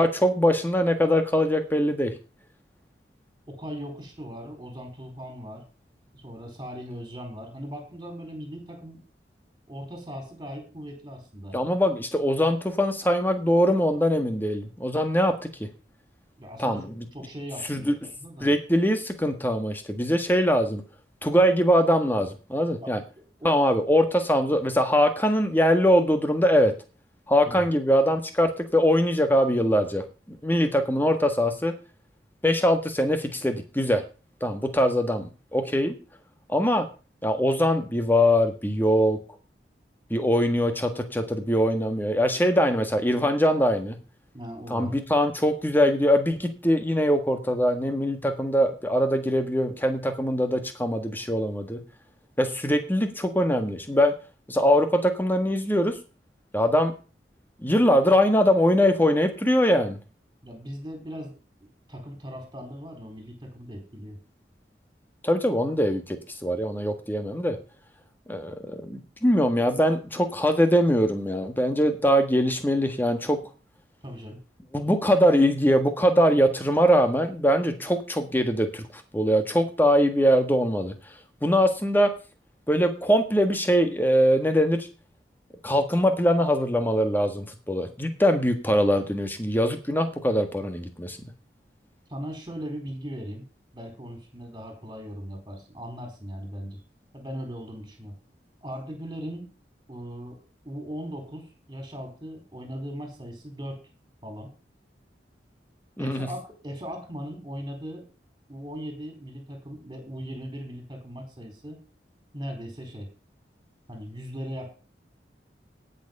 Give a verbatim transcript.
çok başında ne kadar kalacak belli değil. Okay Yokuşlu var, Ozan Tufan var. Sonra Salih Özcan var. Hani baktığım zaman böyle milli takım orta sahası gayet kuvvetli aslında. Ama bak işte Ozan Tufan'ı saymak doğru mu ondan emin değilim. Ozan ne yaptı ki? Ya Tamam, çok, çok şey sürdür, sürekliliği sıkıntı ama işte bize şey lazım. Tugay gibi adam lazım. Anladın mı? Yani tamam abi orta sahamıza mesela Hakan'ın yerli olduğu durumda evet. Hakan gibi bir adam çıkarttık ve oynayacak abi yıllarca. Milli takımın orta sahası beş altı sene fixledik. Güzel. Tamam bu tarz adam okey. Ama ya Ozan bir var bir yok. Bir oynuyor çatır çatır bir oynamıyor. Ya şey de aynı mesela İrfan Can da aynı. Tam bir tam çok güzel gidiyor. Bir gitti yine yok ortada. Ne milli takımda bir arada girebiliyor. Kendi takımında da çıkamadı bir şey olamadı. Ya süreklilik çok önemli. Şimdi ben mesela Avrupa takımlarını izliyoruz. Ya adam yıllardır aynı adam oynayıp oynayıp duruyor yani. Ya bizde biraz takım taraftarlığı var ya o milli takımı da etkiliyor. Tabii tabii onun da büyük etkisi var ya ona yok diyemem de. Ee, bilmiyorum ya ben çok haz edemiyorum ya. Bence daha gelişmeli yani çok bu, bu kadar ilgiye bu kadar yatırıma rağmen bence çok çok geride Türk futbolu ya. Çok daha iyi bir yerde olmalı. Bunu aslında böyle komple bir şey e, ne denir kalkınma planı hazırlamaları lazım futbola. Cidden büyük paralar dönüyor çünkü yazık günah bu kadar paranın gitmesine. Sana şöyle bir bilgi vereyim. Belki onun üstüne daha kolay yorum yaparsın. Anlarsın yani bence. Ben öyle olduğunu düşünüyorum. Arda Güler'in U on dokuz yaş altı oynadığı maç sayısı dört falan. Efe, Ak Efe Akman'ın oynadığı U on yedi milli takım ve U yirmi bir milli takım maç sayısı neredeyse şey hani yüzlere yakın.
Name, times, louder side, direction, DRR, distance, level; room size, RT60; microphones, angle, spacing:
voice 1, 0.0-2.1 11.5-15.7 16.6-17.0 17.7-18.0 18.4-20.8 21.2-23.0 23.4-26.7 27.3-31.7 32.4-34.0 34.4-35.9 36.5-36.8 37.2-39.2 40.1-44.0 44.7-51.8 52.4-54.1 54.5-55.9 56.5-56.9 57.6-60.0 65.2-67.6 68.3-73.4 74.7-78.9 79.1-80.9 81.4-82.1 82.7-84.9 85.6-91.2 106.0-106.3, equal, 10° left, 7 dB, 1.5 m, -22 dB
voice 2, 3.5-5.6 6.1-9.0 9.7-11.6 16.4-18.5 22.8-23.6 27.4-27.7 44.3-44.9 60.4-61.3 61.6-64.2 74.0-74.4 92.1-93.5 93.7-96.8 97.1-98.1 98.6-99.5 99.9-103.8 104.2-104.5 106.0-108.1 108.5-111.8 112.3-113.1 113.9-114.7, equal, 25° right, 4 dB, 4.5 m, -38 dB
17.5 x 6.9 x 5.4 m, 0.35 s
head